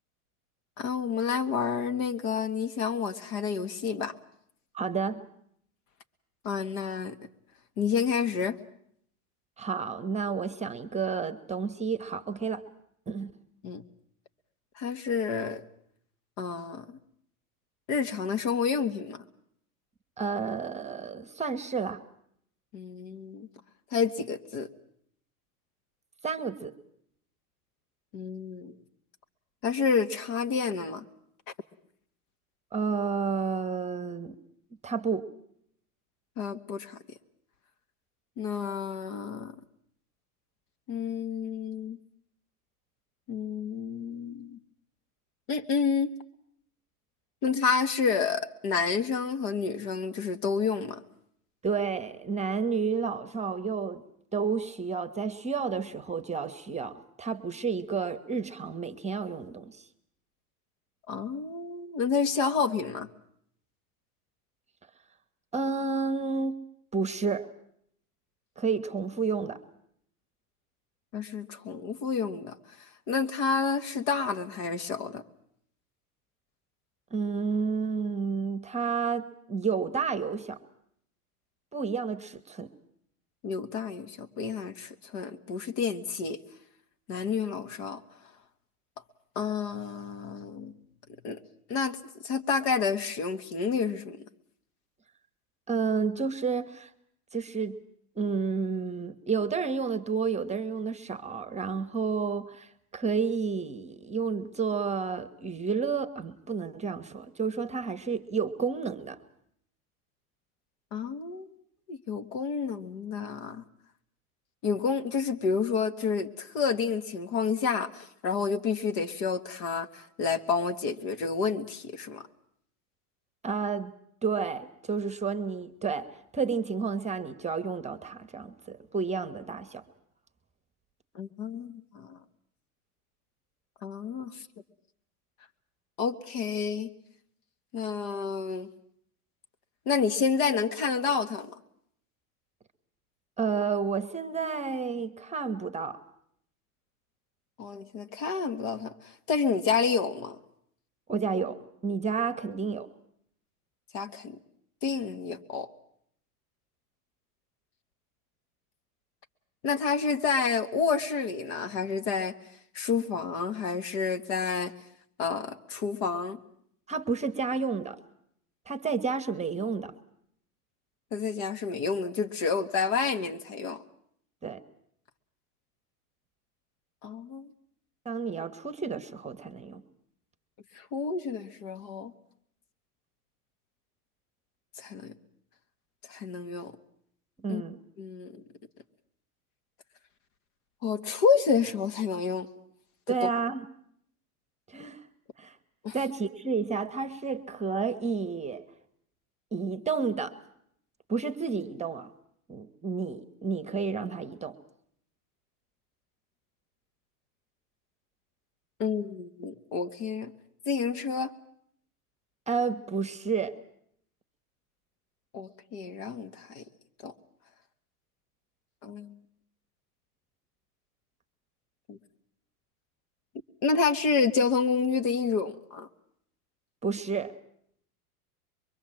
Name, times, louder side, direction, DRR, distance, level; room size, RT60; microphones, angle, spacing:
voice 1, 0.8-4.1 6.4-7.2 7.8-8.6 13.6-13.8 14.8-15.6 16.4-17.0 17.9-19.2 22.7-23.5 23.9-24.7 28.1-28.7 29.6-31.0 36.4-37.0 38.4-39.6 40.9-42.0 43.3-44.6 45.5-46.2 47.4-51.0 61.1-63.1 71.1-72.6 73.1-75.2 83.4-86.4 87.1-88.0 89.4-90.7 91.2-91.4 91.7-94.2 110.9-111.5 111.9-113.6 114.6-122.3 131.2-132.2 133.8-134.4 136.0-136.9 137.7-138.7 139.9-141.6 147.6-150.4 153.9-154.4 154.8-155.7 159.6-162.4 162.8-164.7 165.2-166.4 171.1-173.8 177.0-177.5 180.7-182.1 184.8-185.1 186.1-186.7 187.5-187.6 188.0-188.4 190.8-192.5 193.1-193.3 195.8-196.0 208.8-210.3 210.7-211.3 215.3-216.6 217.0-217.1 218.8-219.2 221.9-222.0 223.6-225.9, left 5 dB, 45° left, 11 dB, 1.7 m, -29 dB
voice 2, 4.7-5.3 9.6-12.6 13.1-13.3 20.2-22.0 26.2-26.7 32.7-34.4 34.8-35.3 51.6-54.0 54.3-59.9 65.5-66.5 66.9-67.5 68.6-69.6 77.1-80.6 81.7-82.7 95.7-96.9 97.3-97.8 98.1-109.2 123.4-123.9 124.2-126.1 126.3-129.8 143.4-146.0 151.1-152.9 166.9-168.0 168.7-169.9 174.4-174.6 178.0-179.8 187.4-187.8 193.1-193.7 194.7-195.0 195.4-195.6 195.9-198.6 199.5-200.3 201.1-202.1 202.5-204.6 212.5-213.5 226.8-227.3, right 5 dB, 15° right, 13 dB, 1.2 m, -31 dB
24.5 x 23.5 x 7.7 m, 0.68 s
hypercardioid pair, 110°, 45 cm